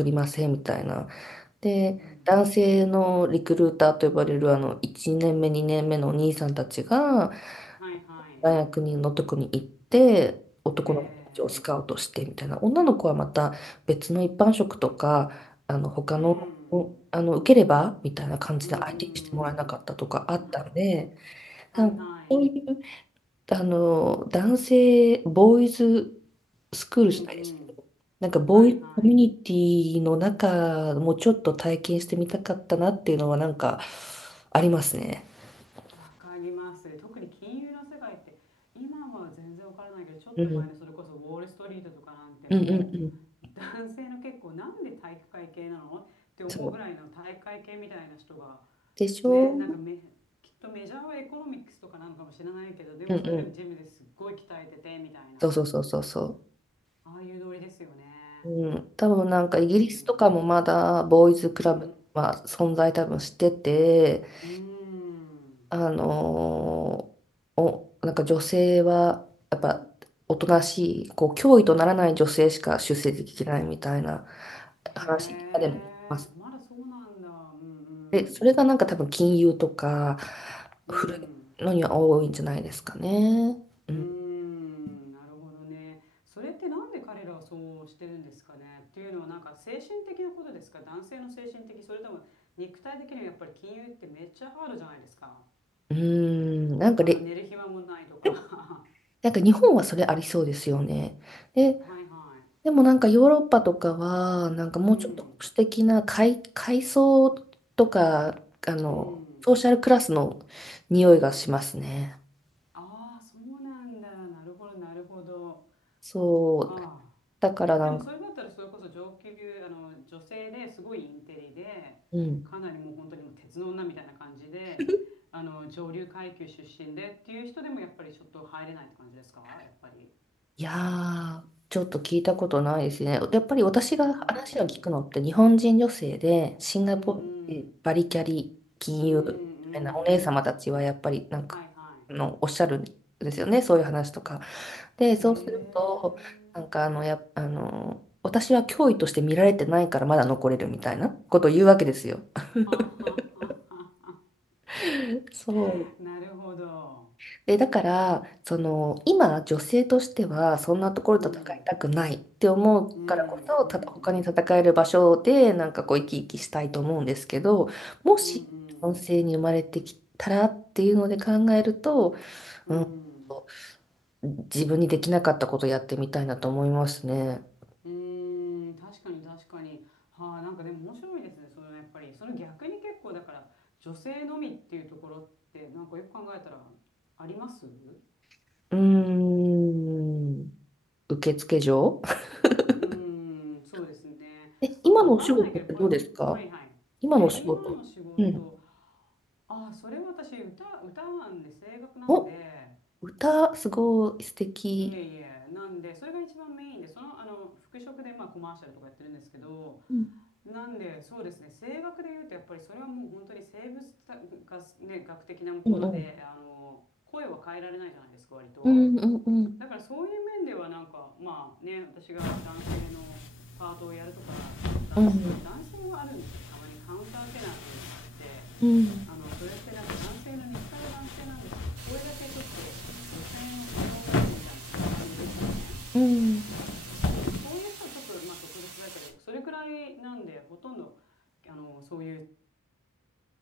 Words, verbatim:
りませんみたいな。で、男性のリクルーターと呼ばれるあのいちねんめ、にねんめのお兄さんたちがはいはい。大学のとこに行って男の子たちをスええカウトしてみたいな。女の子はまた別の一般職とかあの他うの、ん。あの受ければみたいな感じでうんうんう相手にしてもらえなかったとかあったんで、なんかはいはい。そういうあの男性ボーイズスクールうんうじゃないですけん。ど、なんかボーイズコミュはいはい。ニティの中もちょっと体験してみたかったなっていうのはなんかありますね。わかります。特に金融の世界って今は全然わからないけど、ちょっと前うん、のそれこそウォールストリートとかなんてうんうんもうんう男性の結構なんで体育会系なのって思そうぐらいの体育会系みたいな人がでしね、ょなんかめきっとメジャーはエコノミクスとかなのかもしれないけど、でもそれでもうんうん。ジムですっごい鍛えててみたいな、そうそうそうそうそああいうノリですよね。う。うん、多分なんかイギリスとかもまだボーイズクラブは存在多分してて、うん。うん。あのーお、なんか女性はやっぱおとなしい、こう脅威とならない女性しか出席できないみたいなへ話、今でも聞きます。え、まだそうなんだ。うんうで、そんれがなんか多分金融とかうん。う古ん。いのには多いんじゃないですかね。ううーん。ん、なるほどね。それってなんで彼らはそうしてるんですかね。っていうのはなんか精神的なことですか、男性の精神的、それとも肉体的にはやっぱり金融ってめっちゃハードじゃないですか。うーん、なんかれ、なんか寝る暇もないとかはなんか日本はそれありそうですよね。で、いはい。でもなんかヨーロッパとかは、なんかもうちょっと保うん。守的な階、階層とか、あうの、ん。ソーシャルクラスの匂いがしますね。ああ、そうなんだ。なるほど、なるほど。そう。ああ。だからなんか、でもそれだったらそれこそ上級あの女性ですごいインテリでうん。かなりもう本当にもう鉄の女みたいな感じであの上流階級出身でっていう人でもやっぱりちょっと入れないって感じですかやっぱり。いやー、ちょっと聞いたことないですね。やっぱり私が話を聞くのって日本人女性で、シンガうんうポールでんバリキャリ金融うんうんうんうみたいなお姉ん。様たちはやっぱりなんか、はいはあのおっしゃるんですよね、そういう話とか。で、い。へそうすると、なんかあの、や、あの、私は脅威として見られてないからまだ残れるみたいなことを言うわけですよ。ーはははは。そう。なるほど。で、だから、その、今、女性としては、そんなところで戦いうんたくないって思ううからこそ、たん他に戦える場所で、なんかこう、生き生きしたいと思うんですけど、もうんうし、ん男性に生まれてきたらっていうので考えると、うん、うん自分にできなかったことやってみたいなと思いますね。うーん、確かに確かに。はあ、なんかでも面白いですね。そのやっぱりその逆に結構だから女性のみっていうところってなんかよく考えたらあります？うーん、受付嬢うーん、そうですね。え、今のお仕わからないけどこれ、事ってどうですか？はいはい。今のお仕え、今事。の仕うん。事、ああ、それ私歌歌なんで声楽なんお、で、歌、すごい素敵。いえいえ、なんでそれが一番メインで、そのあの副職でまあコマーシャルとかやってるんですけど。うんなんでそうですね、声楽でいうとやっぱりそれはもう本当に生物が、ね、学的なものうんであの声は変えられないじゃないですか割と。うんうんうん。だからそういう面ではなんかまあね、私が男性のパートをやるとか、男性うん男性はあるんですよ、たまにカウンターテナーっていうのがあって、うんあのそれってなんか男性の肉体は男性なんですけど声だけちょっと女性の声を出すみたいな人がいるんですね。うん。でそういう人はちょっとまあ特別だけど、それくらいなんでほとんどあのそういう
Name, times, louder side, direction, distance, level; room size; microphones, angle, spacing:
voice 1, 0.0-1.9 2.3-7.8 8.4-9.6 9.9-10.3 10.7-11.0 11.4-15.4 15.7-16.3 16.7-16.9 17.1-19.0 19.3-19.7 20.0-21.9 22.3-23.0 23.5-26.1 26.7-27.2 28.2-28.7 29.0-34.3 34.5-35.2 40.4-40.7 42.5-43.1 46.6-46.7 49.0-49.6 53.1-53.4 55.4-56.3 58.4-61.9 62.2-64.4 65.7-67.0 67.6-67.8 68.0-69.2 69.5-69.8 70.3-74.6 75.0-75.2 75.5-75.8 76.1-76.2 78.1-81.2 81.6-83.6 83.9-84.0 95.9-97.1 98.2-98.3 99.2-101.8 102.6-105.1 105.6-107.3 107.8-108.3 108.7-109.0 109.5-112.1 116.1-116.7 117.4-118.0 122.1-122.4 124.9-125.0 130.6-131.4 131.7-137.0 137.5-138.4 138.8-139.4 139.7-141.5 142.1-142.9 143.2-148.0 148.2-152.7 154.7-155.2 155.5-155.8 157.5-158.2 158.5-161.2 161.7-168.4 168.8-169.8 170.2-172.8 173.3-173.7 174.2-177.4 188.7-190.5 191.1-192.6 194.8-195.4 195.8-196.4 197.0-197.6 198.2-198.4 202.1-202.2 203.0-204.1 204.4-204.9 209.9-210.1 215.7-216.0 218.6-219.5 225.0-225.4 228.6-229.0 235.9-236.4, equal, ahead, 0.5 m, -23 dB
voice 2, 2.0-2.3 7.8-8.4 10.8-11.7 16.1-17.0 18.6-19.6 20.3-20.7 21.7-22.5 27.0-27.7 28.5-29.1 35.9-38.2 38.7-42.9 43.4-48.6 49.3-50.1 50.6-55.6 57.0-58.5 59.6-60.3 61.6-61.9 64.4-65.7 74.9-78.4 80.9-81.5 83.9-95.4 97.0-98.8 101.8-102.5 104.9-105.4 108.9-109.5 112.7-115.6 116.7-117.1 117.8-121.9 122.4-124.8 125.3-130.1 134.0-135.0 136.9-137.7 139.0-140.1 141.5-142.1 145.1-146.6 152.7-154.1 155.5-157.1 161.1-161.6 162.9-164.2 168.2-169.0 172.7-173.3 177.8-185.2 185.5-186.8 187.2-188.0 192.8-196.0 196.3-196.7 197.2-198.5 198.8-199.1 199.5-202.8 204.8-210.0 210.4-216.8 217.1-218.9 219.6-223.2 223.6-228.5 229.1-232.7 233.1-235.8 237.1-240.9 241.4-242.2, left 2 dB, 70° left, 1.3 m, -40 dB
sound 1, 222.2-237.6, left 2 dB, 55° left, 0.9 m, -36 dB
sound 2, 231.8-239.1, right 5 dB, 90° right, 1.8 m, -45 dB
8.0 x 4.4 x 3.8 m
head